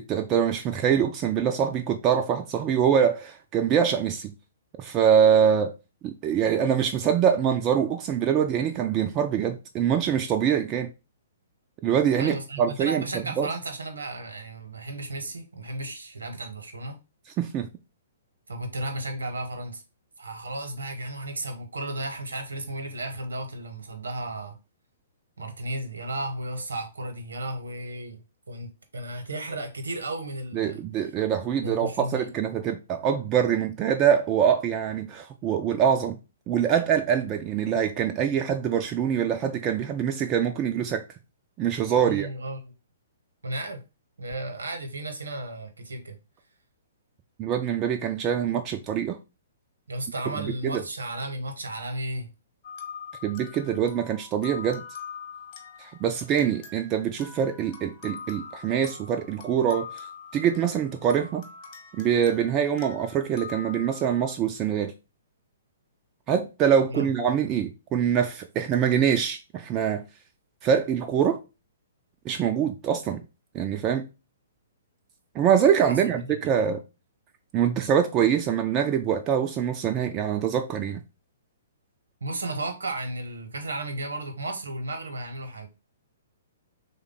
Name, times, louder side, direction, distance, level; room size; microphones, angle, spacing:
voice 1, 0.0-4.3 4.8-5.7 6.0-10.9 11.8-13.5 17.4-17.7 30.5-36.2 36.5-41.0 41.6-42.3 47.4-49.2 50.4-50.8 53.2-54.8 55.8-59.9 60.3-61.4 61.9-64.9 66.3-70.0 70.6-71.4 72.3-73.2 73.5-74.1 75.3-76.8 77.5-81.0, right 8 dB, 25° right, 0.3 m, -24 dB
voice 2, 12.2-17.0 18.5-19.8 20.2-24.6 25.4-28.2 28.5-30.8 31.6-32.3 42.0-42.6 43.4-43.8 44.2-46.2 49.9-52.3 66.9-67.1 75.9-76.4 82.2-85.7, right 1 dB, 70° right, 0.9 m, -34 dB
sound 1, 52.6-64.4, left 6 dB, 35° left, 1.0 m, -43 dB
3.3 x 2.2 x 3.7 m
figure-of-eight pair, 120°, 0 cm